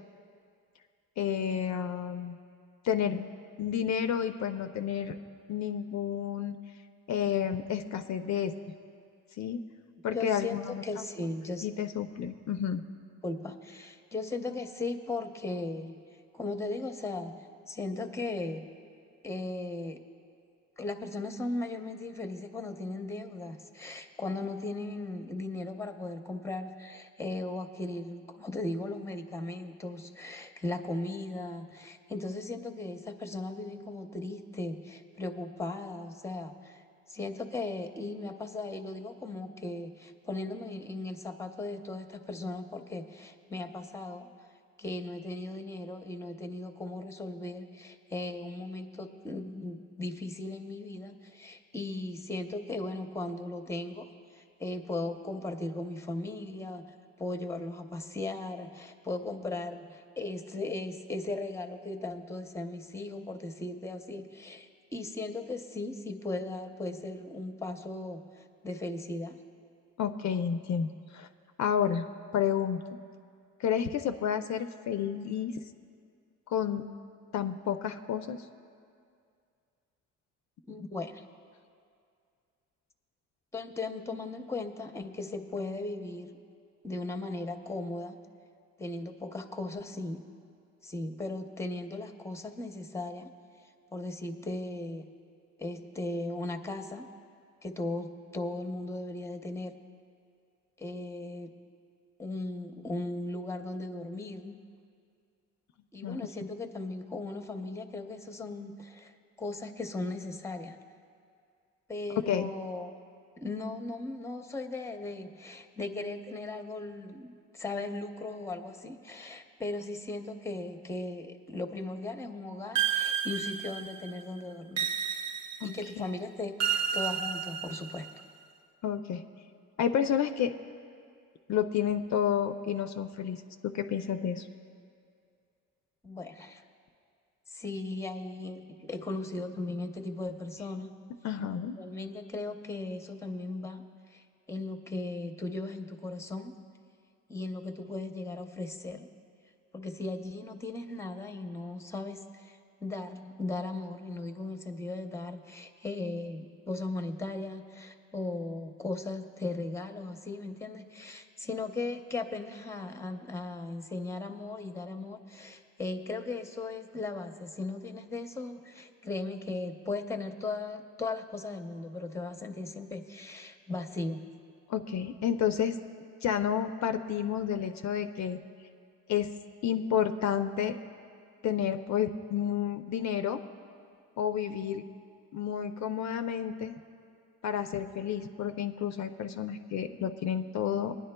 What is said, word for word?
eh, am, tener dinero y pues no tener ningún eh, escasez de ese, ¿sí? Porque Yo de alguna siento que otra forma sí, yo, sí te suple. Ujú. disculpa. Yo siento que sí porque, como te digo, o sea, siento que eh, las personas son mayormente infelices cuando tienen deudas, cuando no tienen dinero para poder comprar eh, o adquirir, como te digo, los medicamentos, la comida. Entonces siento que esas personas viven como tristes, preocupadas, o sea, siento que, y me ha pasado, y lo digo como que poniéndome en el zapato de todas estas personas porque me ha pasado que no he tenido dinero y no he tenido cómo resolver eh, un momento mm, difícil en mi vida y siento que, bueno, cuando lo tengo, eh, puedo compartir con mi familia, puedo llevarlos a pasear, puedo comprar ese, es- ese regalo que tanto desean mis hijos, por decirte así. Y siento que sí, sí puede dar, puede ser un paso de felicidad. Ok, entiendo. Ahora, pregunto, ¿crees que se puede ser feliz con tan pocas cosas? Bueno, to- to- tomando en cuenta en que se puede vivir de una manera cómoda, teniendo pocas cosas, sí, sí, pero teniendo las cosas necesarias, por decirte, este, una casa que todo, todo el mundo debería de tener, eh, un, un lugar donde dormir. Y bueno, Ujú. siento que también con una familia creo que esas son cosas que son necesarias. Ok, Pero no, no, no soy de, de, de querer tener algo, sabes, lucros o algo así, pero sí siento que, que lo primordial es un hogar y un sitio donde tener donde dormir y que tu ok, familia esté toda junta, por supuesto. ok. Hay personas que lo tienen todo y no son felices. ¿Tú qué piensas de eso? Bueno, sí, ahí he conocido también a este tipo de personas. Ajá, Realmente creo que eso también va en lo que tú llevas en tu corazón y en lo que tú puedes llegar a ofrecer. Porque si allí no tienes nada y no sabes dar, dar amor, y no digo en el sentido de dar eh, cosas monetarias o cosas de regalos, así, ¿me entiendes? Sino que, que aprendas a, a- a enseñar amor y dar amor. Eh, creo que eso es la base. Si no tienes de eso, créeme que puedes tener toda- todas las cosas del mundo, pero te vas a sentir siempre vacío. ok. Entonces ya no partimos del hecho de que es importante tener pues mu- dinero o vivir muy cómodamente para ser feliz, porque incluso hay personas que lo tienen todo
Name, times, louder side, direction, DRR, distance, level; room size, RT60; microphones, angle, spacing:
voice 1, 1.2-2.4 2.8-3.3 3.6-5.2 5.5-6.6 7.1-8.5 9.4-9.6 10.0-11.0 11.6-12.8 70.0-71.3 71.6-72.0 72.3-72.8 73.6-75.6 76.5-76.8 77.3-78.4 106.0-106.2 112.3-112.5 125.6-126.0 128.8-129.2 129.8-130.5 131.5-134.5 141.2-141.8 174.7-175.8 176.2-178.4 179.1-179.3 179.6-180.8 181.4-183.4 184.2-184.9 185.3-186.7 187.4-191.0, left 9 dB, 65° left, 8 dB, 0.5 m, -30 dB
voice 2, 10.1-11.7 13.2-15.9 16.3-18.7 19.2-20.0 20.8-36.8 37.1-44.3 44.8-54.1 54.3-69.4 80.7-81.2 83.5-86.4 86.8-88.2 88.8-90.2 90.8-93.3 93.9-95.1 95.6-97.1 97.6-99.8 100.8-101.5 102.2-104.6 105.9-109.1 109.4-110.8 111.9-112.9 113.4-124.9 125.6-128.1 136.0-136.6 137.5-140.9 141.8-143.8 144.1-146.5 147.3-149.1 149.7-174.2, left 2 dB, 10° left, 5 dB, 0.7 m, -37 dB
sound 1, 122.8-124.1 124.8-125.9 126.6-128.1, right 8 dB, 55° right, 0.7 m, -31 dB
24.0 x 10.0 x 2.2 m, 2.3 s
cardioid pair, 90°, 30 cm